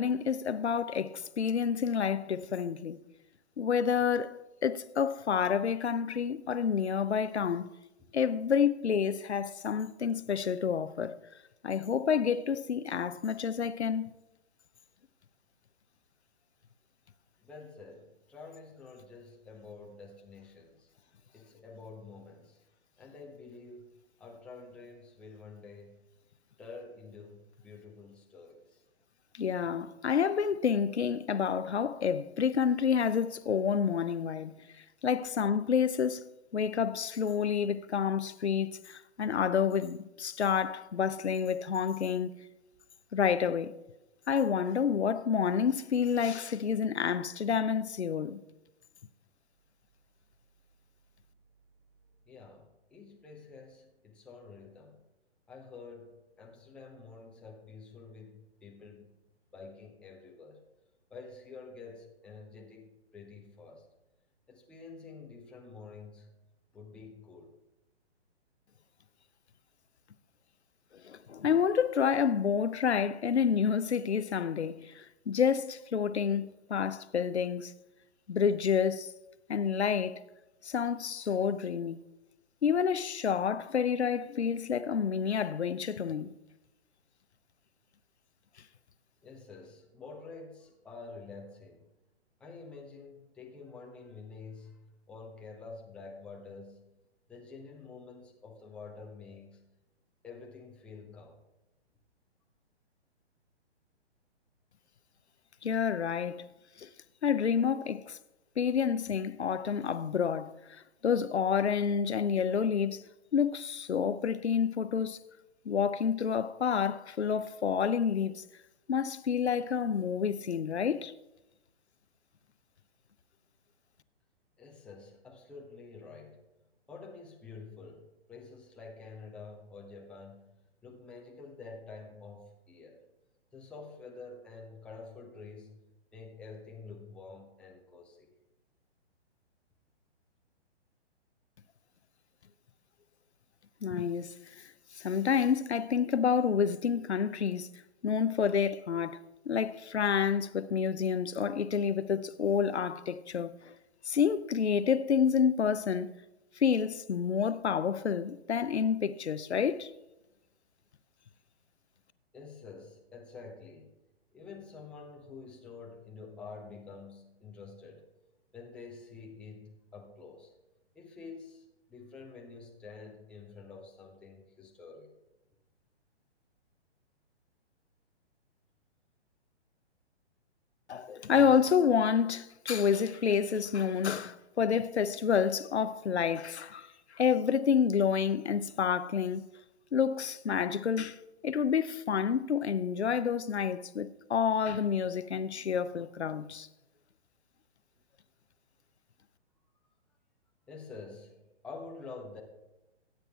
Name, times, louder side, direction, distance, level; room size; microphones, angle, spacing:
voice 1, 0.0-3.0 3.6-7.7 8.1-11.2 11.6-14.1 29.3-34.6 35.0-36.3 36.5-42.3 43.1-43.7 44.3-48.4 71.0-77.7 78.3-79.1 79.5-80.2 80.6-82.0 82.6-86.3 105.6-106.5 106.8-106.9 107.2-108.2 108.6-113.0 113.3-115.2 115.7-118.4 118.9-121.1 143.8-144.7 145.0-147.7 148.0-149.2 149.5-153.7 154.1-156.1 156.6-159.9 180.9-189.5 189.9-191.2 191.4-196.7, left 7 dB, 75° left, 0.6 m, -29 dB
voice 2, 17.4-20.9 21.3-22.6 23.0-23.9 24.2-26.0 26.6-28.8 52.3-55.0 55.5-59.1 59.5-60.6 61.1-63.9 64.5-66.3 66.7-67.5 89.2-91.8 92.4-96.8 97.3-99.6 100.2-101.4 124.6-126.4 126.9-130.5 130.8-133.0 133.5-135.8 136.1-138.3 162.3-163.9 164.3-168.1 168.5-170.5 170.9-171.6 171.9-175.1 200.7-201.4 201.6-202.4, left 4 dB, 5° left, 0.6 m, -48 dB
20.0 x 9.1 x 2.3 m
figure-of-eight pair, 125°, 34 cm